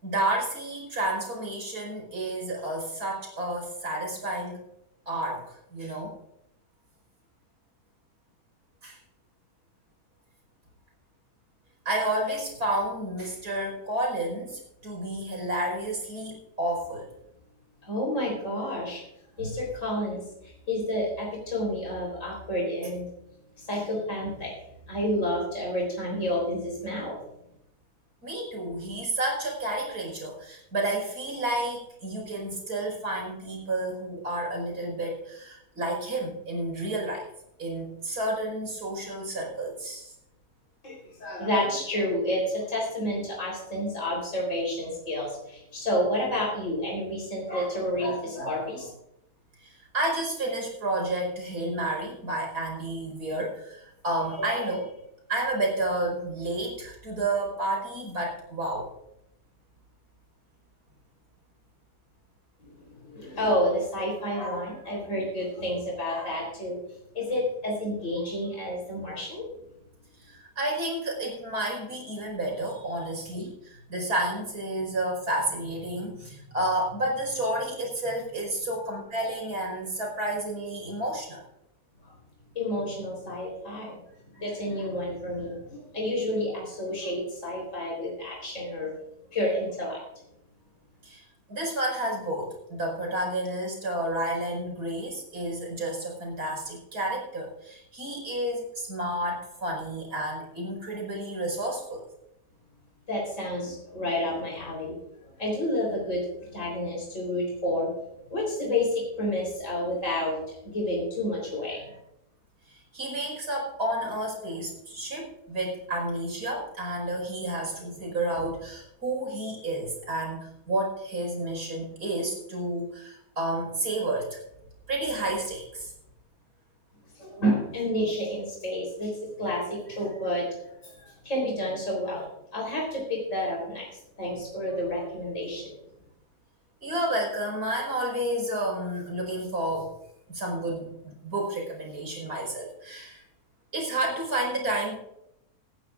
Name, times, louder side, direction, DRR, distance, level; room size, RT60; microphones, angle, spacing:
voice 1, 0.0-4.6 5.1-6.1 8.8-9.0 11.9-17.1 19.4-19.5 28.2-37.2 37.6-40.1 49.6-54.9 55.3-58.9 70.3-81.4 91.0-91.2 91.5-102.1 112.7-124.4 124.9-125.9 136.8-139.9 140.3-143.2 143.7-145.0, right 1 dB, 80° right, 0 dB, 5.7 m, -31 dB
voice 2, 17.8-19.0 19.4-23.1 23.6-24.5 24.9-27.2 40.8-48.9 62.6-62.7 63.0-66.8 67.1-69.5 82.5-84.0 84.3-88.9 89.3-90.0 103.1-105.0 105.4-107.9 108.3-112.0 127.1-130.6 130.8-133.9 134.2-135.8, left 1 dB, 55° left, -2 dB, 4.3 m, -30 dB
18.5 x 14.5 x 2.5 m, 0.80 s
omnidirectional pair, 1.6 m